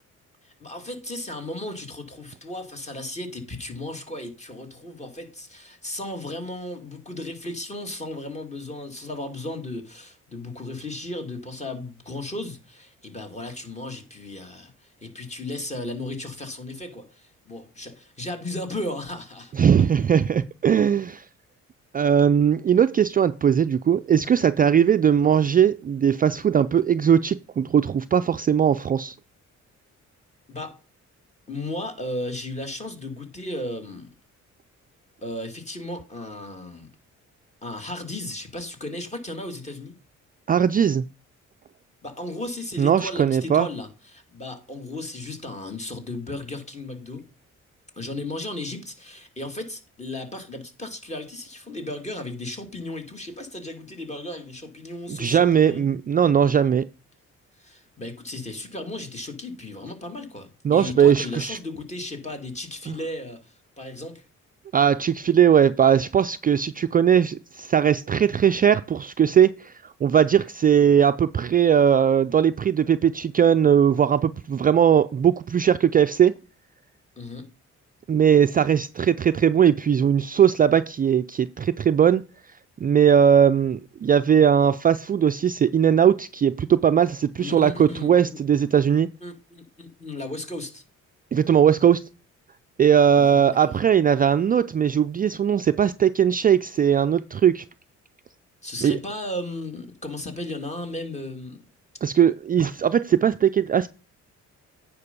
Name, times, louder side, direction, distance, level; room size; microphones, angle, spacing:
voice 1, 0.4-19.7 30.5-30.8 31.5-34.1 35.2-36.9 37.6-39.9 42.0-47.2 48.0-55.8 57.6-64.3 70.8-70.9 77.2-77.4 87.4-88.1 89.2-90.8 93.2-93.8 98.6-101.6, left 1 dB, 20° left, 2.4 m, -35 dB
voice 2, 19.5-21.2 21.9-29.2 40.5-41.0 42.8-43.7 55.1-56.8 60.6-61.6 64.7-69.7 70.0-76.3 78.1-82.2 82.8-89.1 91.3-92.0 92.8-97.6 98.8-99.0 102.0-103.9, right 8 dB, 30° right, 0.4 m, -19 dB
9.7 x 5.1 x 5.3 m
cardioid pair, 90°, 30 cm